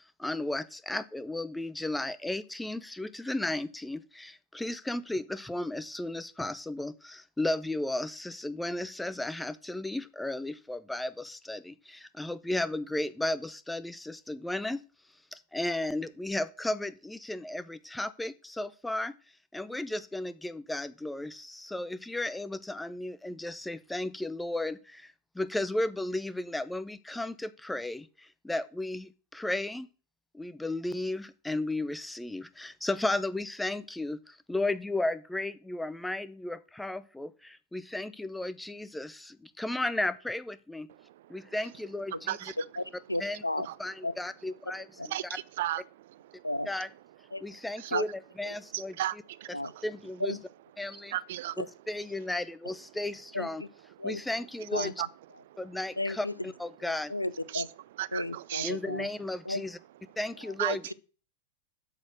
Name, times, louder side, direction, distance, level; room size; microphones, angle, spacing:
voice 1, 0.2-14.8 15.3-19.2 19.5-29.9 30.3-40.9 41.3-42.4 43.2-43.4 43.8-44.9 46.7-46.9 47.4-48.9 49.8-50.4 50.8-51.1 51.6-53.6 54.0-54.9 55.6-57.1 58.6-59.8 60.2-60.8, left 1 dB, 5° left, 0.7 m, -34 dB
voice 2, 40.9-41.5 42.3-42.7 43.6-43.8 45.0-46.5 47.3-48.0 48.7-49.8 50.8-51.6 53.9-54.3 54.6-55.1 55.4-55.8 57.5-57.6 58.0-58.8 60.1-60.2 60.6-60.9, right 14 dB, 55° right, 0.4 m, -37 dB
voice 3, 42.8-43.7 44.0-44.1 45.0-45.1 46.4-46.7 47.3-47.4 47.9-48.0 48.4-48.5 49.5-49.7 50.2-50.4 51.6-51.7 53.3-53.7 54.0-54.2 54.7-54.9 56.0-56.3 56.8-57.7 58.1-59.1 59.5-59.6, left 1 dB, 85° left, 0.5 m, -33 dB
8.2 x 6.4 x 6.9 m
figure-of-eight pair, 90°, 0 cm